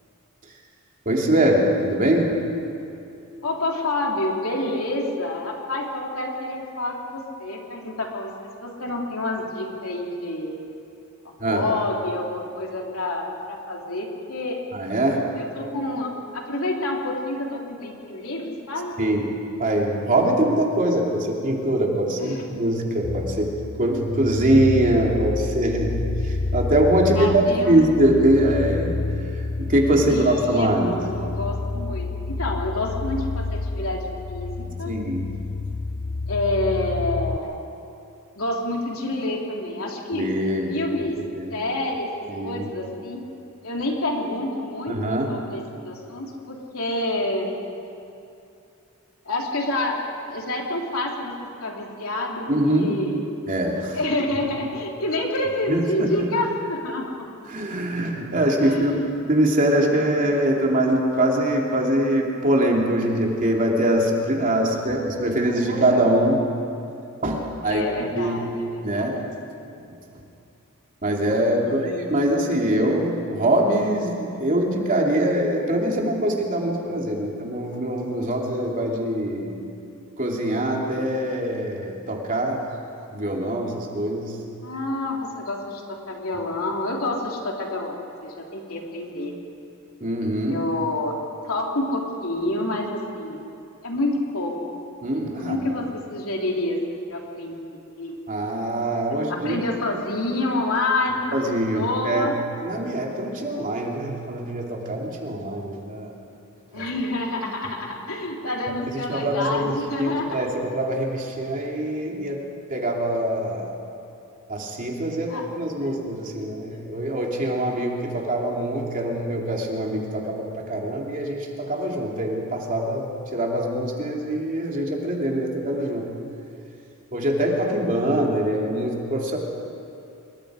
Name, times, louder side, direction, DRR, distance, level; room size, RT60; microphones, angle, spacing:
voice 1, 1.0-2.3 11.4-11.7 14.7-15.3 19.0-19.3 19.6-28.9 29.3-30.9 34.8-35.2 40.1-40.7 41.2-41.5 42.3-42.7 44.9-45.3 52.5-53.0 53.5-54.0 55.7-56.1 57.5-59.0 59.3-66.4 67.2-68.5 68.8-69.2 71.0-79.6 80.2-82.6 83.1-84.4 90.0-90.6 95.0-95.6 98.3-99.6 101.3-106.2 106.7-106.9 108.7-112.4 112.7-113.7 114.5-126.1 127.1-129.4, right 1 dB, 40° right, -1 dB, 3.0 m, -23 dB
voice 2, 3.4-10.6 11.4-14.6 15.3-18.9 22.2-22.4 27.1-27.9 30.1-34.9 36.3-37.5 38.3-40.3 40.7-41.2 41.5-42.1 42.4-43.2 43.6-44.9 45.3-47.5 49.2-50.0 50.3-51.3 51.6-53.3 53.9-57.1 58.6-59.1 67.6-69.2 71.6-72.2 84.6-88.0 88.2-89.3 90.5-91.2 91.4-92.9 93.1-93.4 93.8-94.7 95.4-96.8 97.1-97.6 97.9-98.2 99.3-101.4 101.7-102.3 106.7-110.4 115.3-115.4 115.8-115.9 116.2-116.5 116.7-116.9, left 2 dB, 75° left, -1 dB, 3.4 m, -28 dB
tense-fluctuating-drone, 23.0-37.4, left 3 dB, 40° left, 0.5 m, -29 dB
26.5 x 22.5 x 5.1 m, 2.6 s
head